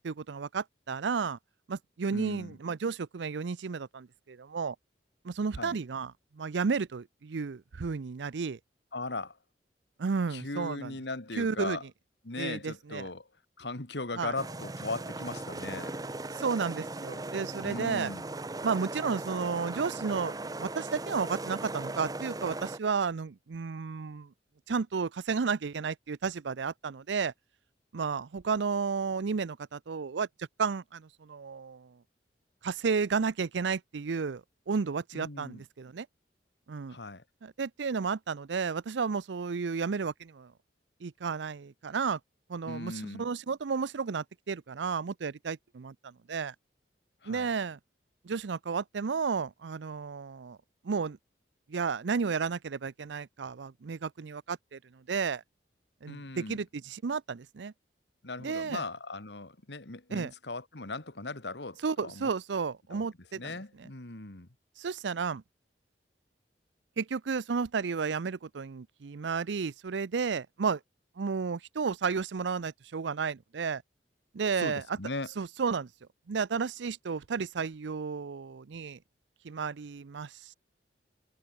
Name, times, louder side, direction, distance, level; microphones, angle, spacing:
voice 1, 0.0-1.4 1.7-4.8 5.2-8.6 10.0-11.0 11.4-11.8 12.4-13.1 14.2-14.3 16.3-18.1 18.6-24.3 24.7-27.3 27.9-32.0 32.6-36.1 36.7-37.0 37.4-40.5 41.0-42.2 42.5-46.5 47.3-47.8 48.2-50.6 50.8-51.2 51.7-55.4 56.0-57.7 58.4-58.8 60.1-60.3 61.8-63.5 64.8-65.4 67.0-70.8 71.2-73.8 74.3-74.8 75.4-75.9 76.3-79.0 79.4-80.5, right 5 dB, 90° right, 0.5 m, -32 dB
voice 2, 2.1-2.6 5.6-5.8 8.9-9.4 10.3-11.8 12.2-13.3 13.6-16.0 17.6-18.2 35.1-35.6 36.9-37.2 42.7-43.3 47.2-47.5 56.1-56.6 58.2-62.3 62.9-63.0 63.3-64.5 74.6-75.3, left 3 dB, 75° left, 2.1 m, -38 dB
sound 1, 14.4-22.8, right 2 dB, 20° right, 0.9 m, -38 dB
head